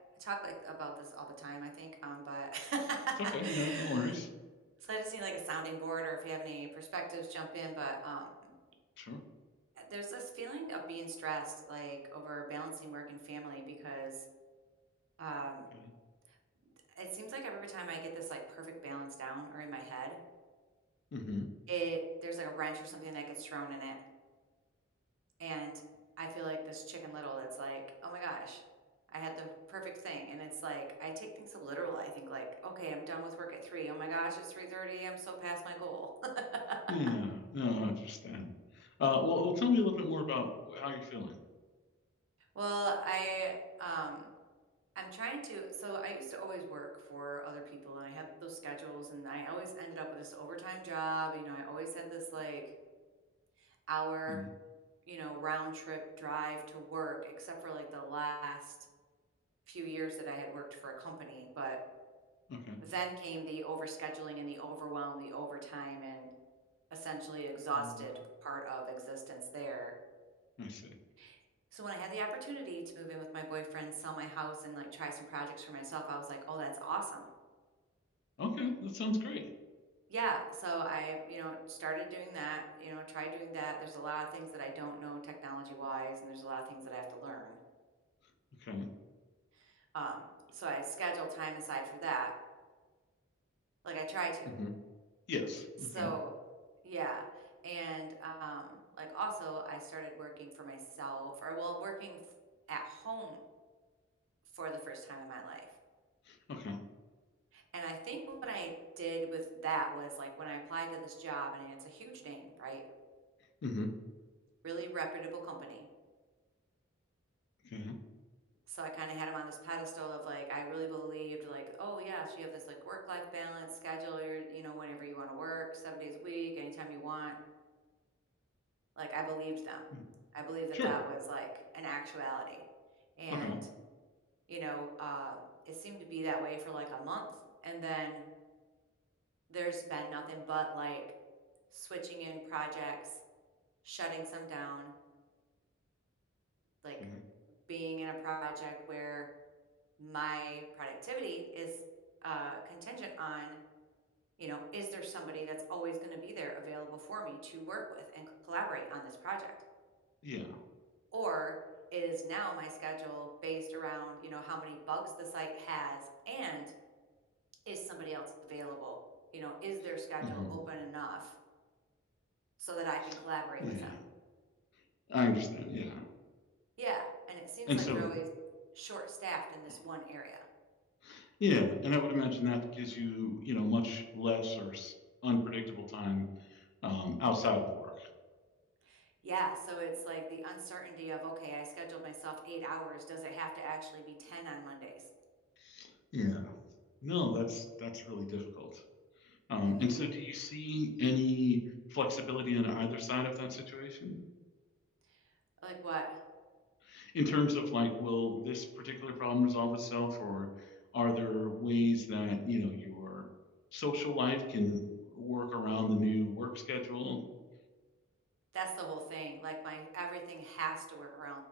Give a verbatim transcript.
talk, like, about this all the time, I think, um, but It's okay, no no worries. so I just need, like, a sounding board or if you have any perspectives, jump in, but, um, Sure. uh, there's this feeling of being stressed, like, over balancing work and family because, um, Okay. it seems like every time I get this, like, perfect balance down or in my head, Mhm. it there's, like, a wrench or something that gets thrown in it. And I feel like this Chicken Little that's like, "Oh my gosh, I had the perfect thing," and it's like, I take things so literal, I think like, "Okay, I'm done with work at three. Oh my gosh, it's three thirty, I'm so past my goal." Yeah. No, I understand. Uh, well well, tell me a little bit more about w how you're feeling. Well, I, um I'm trying to so I used to always work for other people, and I had those schedules, and I always ended up with this overtime job, you know, I always had this, like, hour, Mhm. you know, round trip drive to work, except for, like, the last few years that I had worked for a company, but Okay. then came the overscheduling and the overwhelm, the overtime, and essentially exhausted Mm. part of existence there. I see. So when I had the opportunity to move in with my boyfriend, sell my house, and, like, try some projects for myself, I was like, "Oh, that's awesome." Okay, that sounds great. Yeah, so I, you know, started doing that, you know, tried doing that. There's a lot of things that I don't know technology-wise, and there's a lot of things that I have to learn. Okay. Um, so I scheduled time aside for that. Like, I try to. Mhm. Yes. Okay. So, yeah, and, um, like, also, I started working for myself or, well, working f at home for the first time in my life. Okay. And I think what I did with that was, like, when I applied to this job, and it's a huge name, right? Mhm. Really reputable company. Okay. So I kinda had him on this pedestal of, like, I really believed, like, "Oh, yes, you have this, like, work-life balance, schedule your you know, whenever you wanna work, seven days a week, anytime you want." Like, I believed them. Mm. I believed that Sure. that was, like, an actuality. Okay. And, you know, uh, it seemed to be that way for, like, a month, and then there's been nothing but, like, switching in projects, shutting some down, like, Okay. being in a project where my productivity is, uh, contingent on, you know, is there somebody that's always gonna be there available for me to work with and c collaborate on this project? Yeah. Or is now my schedule based around, you know, how many bugs the site has, and is somebody else available? You know, is their schedule Mhm. open enough so that I can collaborate with Yeah. them? I understand, yeah. Yeah, and it seems And like they're so always short-staffed in this one area. Yeah, and I would imagine that gives you, you know, much less or s unpredictable time, um, outside of work. Yeah, so it's like the uncertainty of, "Okay, I scheduled myself eight hours, does it have to actually be ten on Mondays?" Yeah. No, that's that's really difficult. Um, and Mhm. so do you see any flexibility on either side of that situation? Like what? In terms of, like, will this particular problem resolve itself, or are there ways that, you know, your social life can work around the new work schedule? That's the whole thing, like, my everything has to work around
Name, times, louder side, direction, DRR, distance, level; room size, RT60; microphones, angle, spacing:
voice 1, 0.2-4.2 4.8-8.3 9.8-14.1 15.2-15.7 17.0-20.2 21.7-24.0 25.4-25.8 26.2-28.6 29.1-36.9 42.5-44.3 45.0-52.6 53.9-54.4 55.1-58.7 59.7-61.8 62.8-66.3 66.9-69.9 71.2-71.4 71.7-77.3 80.1-87.6 89.6-92.3 93.8-94.5 95.9-96.3 96.8-102.2 102.7-103.4 104.6-105.7 107.5-112.8 114.6-115.9 118.7-127.4 129.0-129.9 130.3-132.6 133.2-133.6 134.5-137.3 137.6-138.2 139.5-141.0 141.7-143.1 143.8-144.9 146.8-147.0 147.7-149.3 150.0-151.7 152.2-153.6 154.4-159.5 161.1-161.5 161.9-166.7 167.7-169.0 169.3-171.3 172.6-173.9 176.8-178.2 178.8-180.4 188.9-195.0 199.6-200.1 205.6-206.2 218.5-221.4, right 4 dB, 75° right, 3 dB, 0.4 m, -40 dB
voice 2, 3.3-4.3 9.0-9.2 21.1-21.5 36.9-38.5 38.8-41.3 54.3-54.4 62.5-62.8 70.6-70.8 78.4-79.4 88.6-88.9 94.6-94.7 95.3-96.1 106.3-106.8 113.6-113.9 117.7-117.9 129.9-130.0 130.7-130.9 133.3-133.6 147.0-147.2 160.2-160.5 170.4-170.5 173.6-173.9 175.1-176.0 177.7-178.0 181.0-184.9 185.2-186.2 186.8-188.1 195.6-196.5 197.0-198.7 199.5-201.6 201.9-204.1 206.9-210.5 210.9-213.3 213.7-214.8 215.1-217.2, left 3 dB, 55° left, 6 dB, 0.3 m, -34 dB
2.7 x 2.3 x 2.4 m, 1.3 s
head